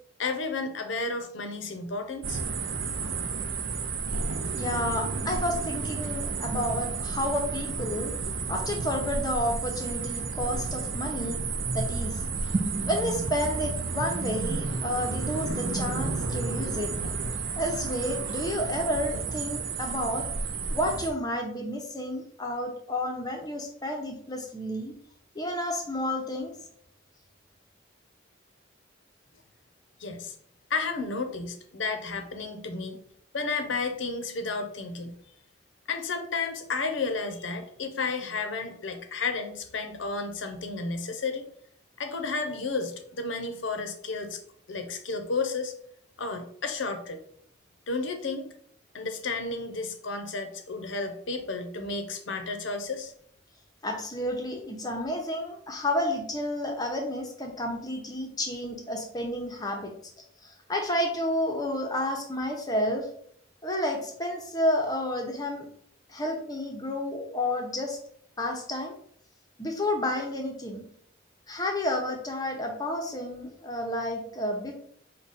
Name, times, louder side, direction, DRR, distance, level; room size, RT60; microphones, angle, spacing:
voice 1, 0.2-2.4 30.0-30.3 30.7-33.0 33.3-35.1 35.9-41.4 42.0-44.4 44.7-45.7 46.2-47.2 47.9-48.5 48.9-53.1, left 4 dB, 70° left, 6 dB, 0.7 m, -32 dB
sound 1, 2.2-21.1, right 4 dB, 75° right, 0.6 m, -32 dB
voice 2, 4.5-8.1 8.5-11.4 11.7-12.2 12.8-16.9 17.6-20.3 20.7-24.9 25.3-26.5 53.8-59.9 60.4-63.1 63.6-65.7 66.1-68.0 68.4-68.9 69.6-70.8 71.5-74.7, left 1 dB, 20° left, 2 dB, 0.7 m, -30 dB
sound 2, 11.6-16.6, right 2 dB, 25° right, 0.4 m, -34 dB
4.9 x 2.2 x 4.1 m, 0.64 s
head